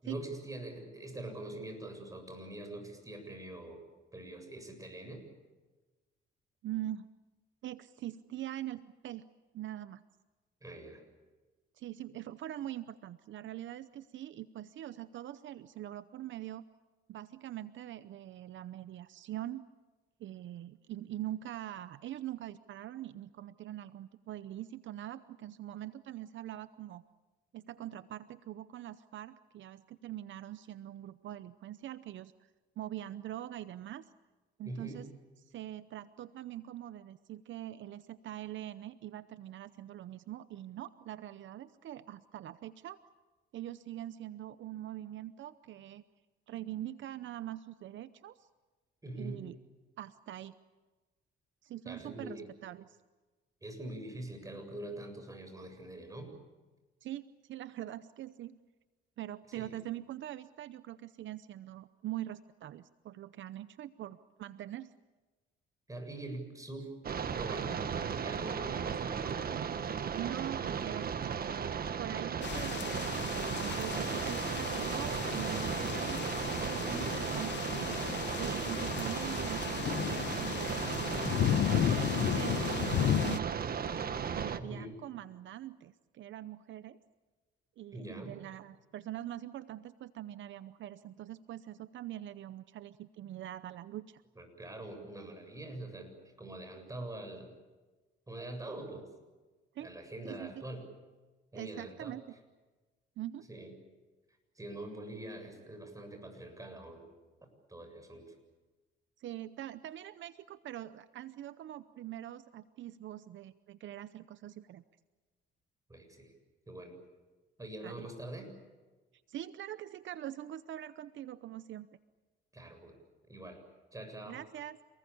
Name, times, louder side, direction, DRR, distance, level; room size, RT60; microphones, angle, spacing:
voice 1, 0.0-3.8 4.1-5.2 10.6-11.0 34.6-35.1 49.0-49.5 51.8-52.4 53.6-56.3 59.5-59.7 65.9-67.0 67.4-69.4 84.6-84.9 87.9-88.4 94.4-97.5 98.3-99.1 99.8-100.9 101.5-102.1 103.5-103.7 104.6-107.1 107.7-108.3 115.9-116.3 116.7-117.0 117.6-118.5 122.5-122.9 123.3-123.6 123.9-124.4, right 1 dB, 15° right, 5 dB, 7.4 m, -44 dB
voice 2, 6.6-7.1 7.6-9.2 9.5-10.0 11.8-16.6 17.1-19.6 20.2-27.0 27.5-32.3 32.8-34.0 34.6-35.1 35.5-43.0 43.5-46.0 46.5-48.5 49.2-49.6 50.0-50.5 51.6-53.0 57.0-58.6 59.2-64.9 70.1-73.2 73.6-78.0 78.4-81.0 81.7-83.6 84.3-87.0 87.8-94.2 99.7-99.9 100.2-100.5 101.5-102.3 103.2-103.5 109.2-114.8 117.8-118.1 119.3-121.9 124.3-124.8, right 13 dB, 70° right, 14 dB, 0.8 m, -43 dB
Heavy Rain, 67.0-84.6, right 7 dB, 50° right, 1.5 m, -35 dB
sound 1, 72.4-83.4, left 11 dB, 65° left, 0.8 m, -34 dB
28.0 x 20.5 x 8.6 m, 1.3 s
cardioid pair, 90°, 20 cm